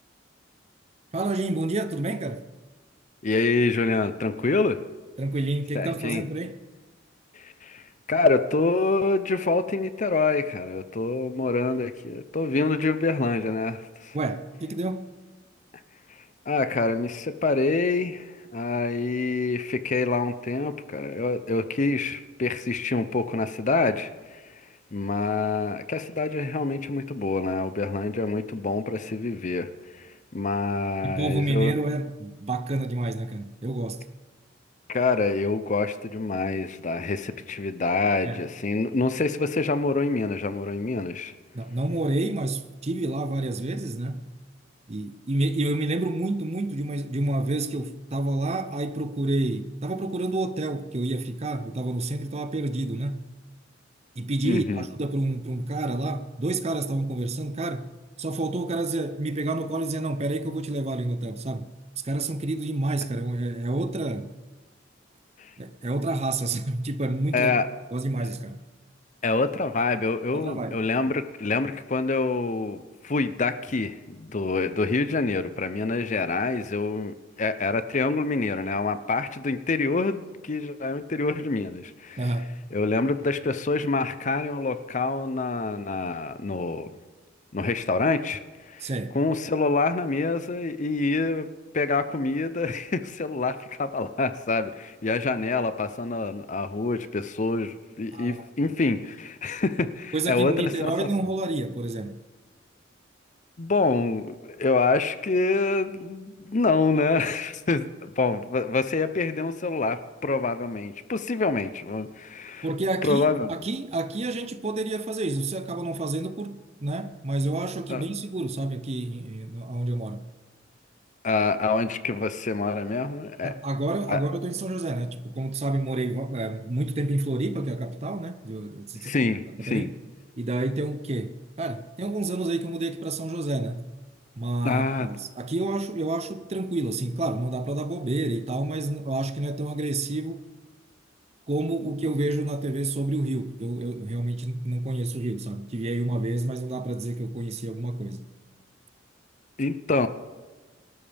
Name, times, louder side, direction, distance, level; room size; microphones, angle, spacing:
voice 1, 1.1-2.4 5.2-6.6 14.1-15.1 31.0-34.0 38.2-38.4 41.5-44.2 44.9-53.3 54.2-57.9 58.2-61.7 62.0-64.3 65.6-67.5 67.9-68.6 70.3-70.8 82.2-82.5 88.8-89.2 98.1-98.5 100.1-102.2 112.6-120.2 123.4-129.1 129.6-129.9 130.4-133.9 134.4-140.5 141.5-148.2, right 2 dB, 35° right, 0.7 m, -29 dB
voice 2, 3.2-4.8 5.7-6.2 7.3-14.2 16.5-24.4 24.9-31.7 34.9-41.3 54.4-54.8 65.4-65.5 67.3-67.7 69.2-82.3 82.7-86.9 87.5-88.9 89.1-91.5 91.7-100.9 103.6-112.7 113.0-113.5 117.9-118.0 121.2-123.6 124.1-124.2 129.0-129.9 134.6-135.1 141.8-141.9 149.6-150.1, left 3 dB, 40° left, 0.6 m, -26 dB
25.5 x 12.5 x 3.5 m
head